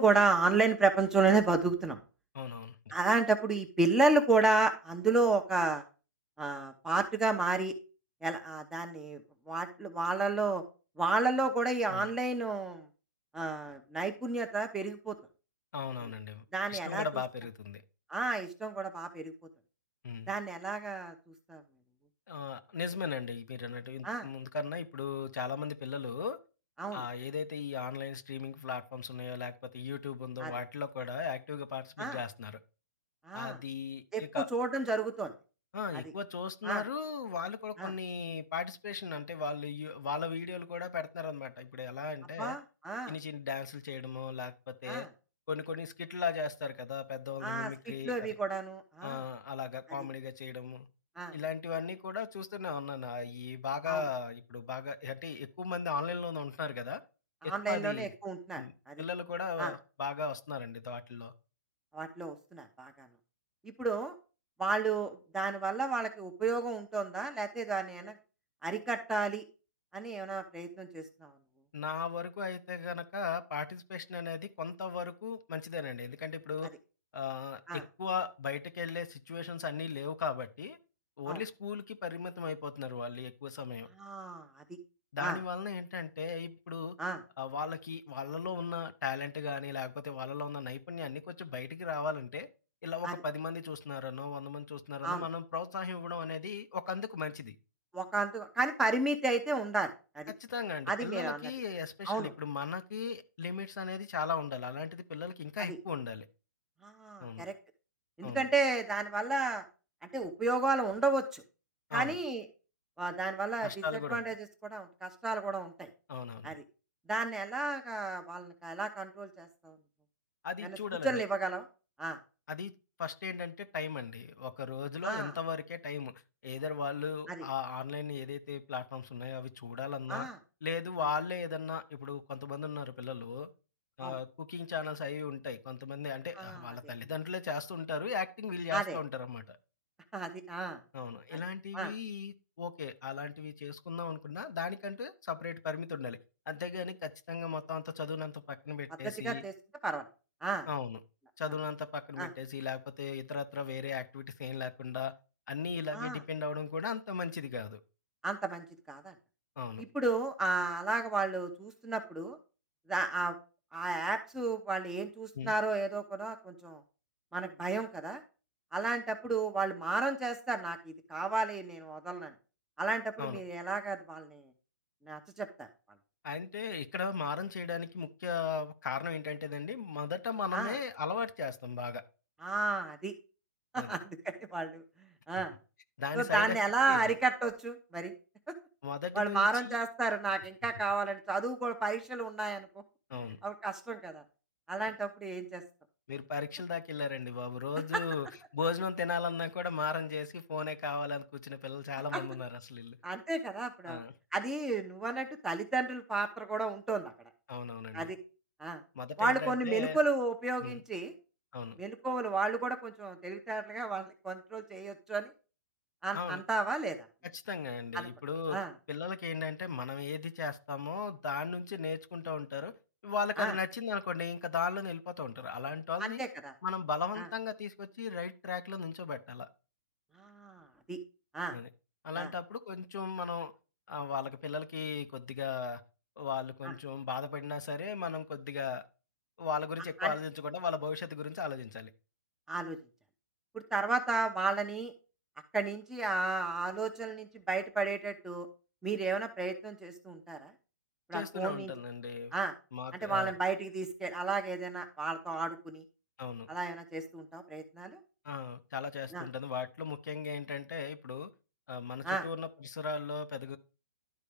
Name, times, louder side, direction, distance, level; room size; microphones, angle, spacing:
voice 1, 0.0-2.0 2.9-5.8 6.4-7.7 8.2-9.2 9.5-10.6 11.0-12.8 13.3-15.1 16.5-17.0 18.1-19.3 20.3-21.1 21.5-21.6 24.0-24.3 26.8-27.0 30.4-30.5 32.0-32.2 33.3-33.6 34.1-35.3 36.6-36.8 37.8-37.9 42.4-43.1 44.9-45.1 47.4-49.2 51.2-51.3 53.9-54.0 57.4-59.0 59.6-59.7 61.9-63.1 63.6-64.1 64.6-68.1 68.6-69.4 69.9-71.3 77.7-77.8 81.3-81.4 84.0-84.8 85.2-85.4 87.0-87.2 93.0-93.1 95.0-95.2 97.9-100.3 100.9-101.4 102.1-102.3 105.7-105.8 106.8-107.5 108.2-109.6 110.1-111.4 111.9-112.4 113.0-113.8 114.1-114.3 114.6-115.9 116.4-116.6 117.1-119.7 120.6-120.8 121.0-121.6 122.0-122.2 125.0-125.3 127.3-127.4 130.1-130.4 134.0-134.1 136.4-136.9 138.7-139.0 140.1-140.8 141.7-141.9 149.0-149.5 149.8-150.0 150.4-150.7 152.2-152.3 155.9-156.2 158.2-159.1 159.8-162.4 162.9-163.3 163.7-166.8 167.3-168.2 168.7-172.3 172.8-174.4 175.1-175.7 180.5-180.8 182.4-183.1 183.7-184.8 185.3-185.5 186.1-188.1 189.1-192.7 193.4-194.2 194.7-195.6 202.1-202.2 203.0-204.0 204.3-207.1 207.9-208.2 208.6-208.8 209.2-211.1 211.8-215.3 216.0-217.1 217.9-218.1 218.5-218.7 223.4-223.5 226.0-226.5 227.2-227.3 230.2-231.0 231.3-231.6 232.1-232.3 236.6-236.7 240.0-240.1 242.5-242.8 243.7-244.9 245.5-248.5 248.8-250.5 251.1-251.7 252.3-252.5 252.9-255.8 256.5-258.0 259.1-259.2 262.0-262.3, right 3 dB, 5° right, 0.8 m, -32 dB
voice 2, 2.3-2.9 11.9-12.1 15.7-17.8 20.0-20.3 22.3-26.4 26.9-32.6 33.3-34.5 35.7-42.6 43.1-45.1 45.5-48.3 49.0-50.9 51.3-57.0 57.4-58.1 58.6-61.3 71.7-76.7 77.1-80.8 81.2-83.9 85.1-87.0 87.4-92.5 92.8-97.6 100.3-106.2 107.2-107.5 108.2-108.5 111.9-112.2 113.6-114.2 116.1-116.6 120.4-121.2 122.5-122.7 123.0-130.3 130.6-133.5 134.0-139.6 140.9-146.2 146.5-149.4 150.7-151.0 151.4-155.1 155.5-157.8 159.6-159.9 165.3-165.5 173.2-173.4 176.2-182.0 183.8-184.0 186.0-186.6 186.9-187.2 188.8-189.8 193.1-193.4 196.1-198.3 198.5-203.0 203.9-204.1 207.5-208.1 208.9-210.0 210.6-210.8 211.5-211.8 216.1-216.4 217.2-218.6 218.9-222.7 223.0-226.2 226.6-229.5 231.5-231.7 232.0-233.5 233.9-235.8 236.2-238.8 239.4-241.9 251.1-252.3 252.7-253.3 256.2-256.5 258.2-261.3 261.7-263.6, left 6 dB, 75° left, 0.7 m, -37 dB
11.5 x 4.1 x 3.4 m
hypercardioid pair, 145°, 10 cm